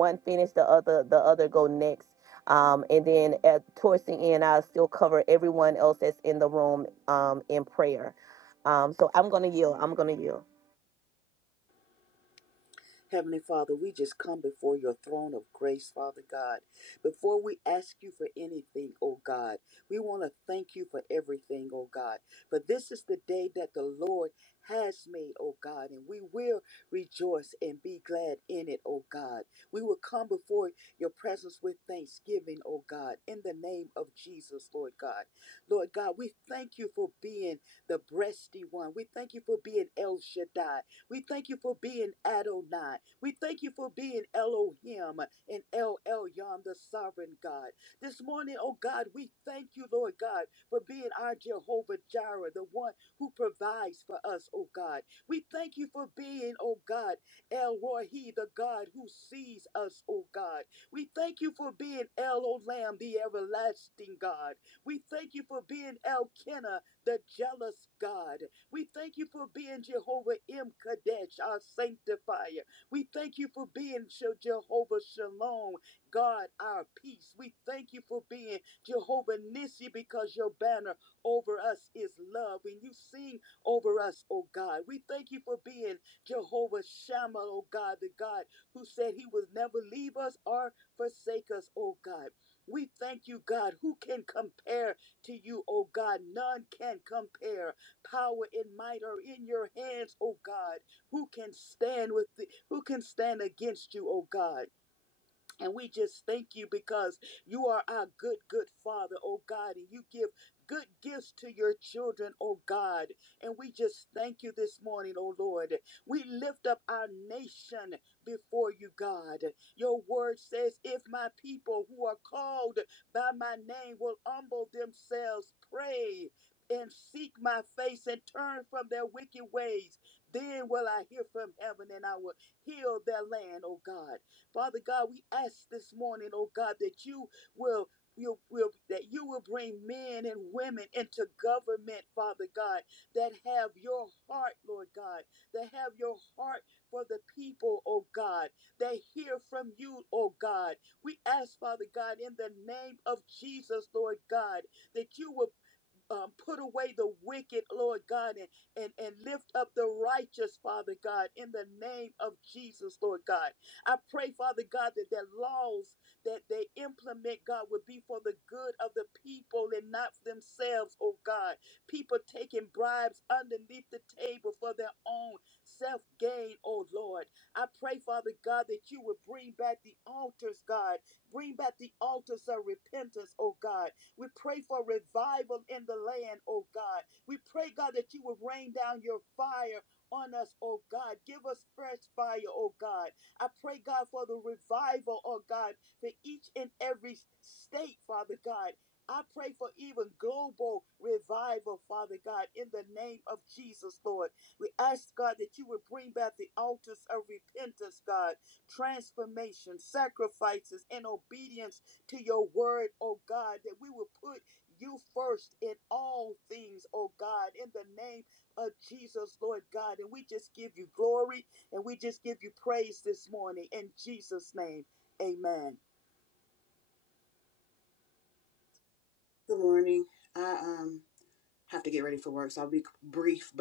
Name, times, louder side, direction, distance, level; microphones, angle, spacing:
voice 1, 0.0-2.0 2.3-8.4 8.6-10.4, right 9 dB, 10° right, 0.4 m, -25 dB
voice 2, 12.8-50.5 50.7-52.9 53.2-66.8 67.1-67.7 68.0-81.0 81.2-90.7 91.0-92.3 92.7-100.8 101.1-104.7 105.6-118.0 118.2-125.4 125.7-126.3 126.7-132.3 132.7-137.9 138.2-145.2 145.5-146.6 146.9-148.5 148.8-150.8 151.0-155.5 156.1-158.5 158.8-165.9 166.2-175.4 175.8-181.0 181.3-189.8 190.1-193.1 193.4-195.8 196.0-198.7 199.1-208.4 208.7-214.4 214.7-218.2 218.6-221.4 221.7-224.8 225.2-225.8, left 3 dB, 85° left, 4.1 m, -37 dB
voice 3, 229.5-230.1 230.3-231.0 231.7-233.6, left 9 dB, 65° left, 6.1 m, -32 dB
figure-of-eight pair, 95°, 36 cm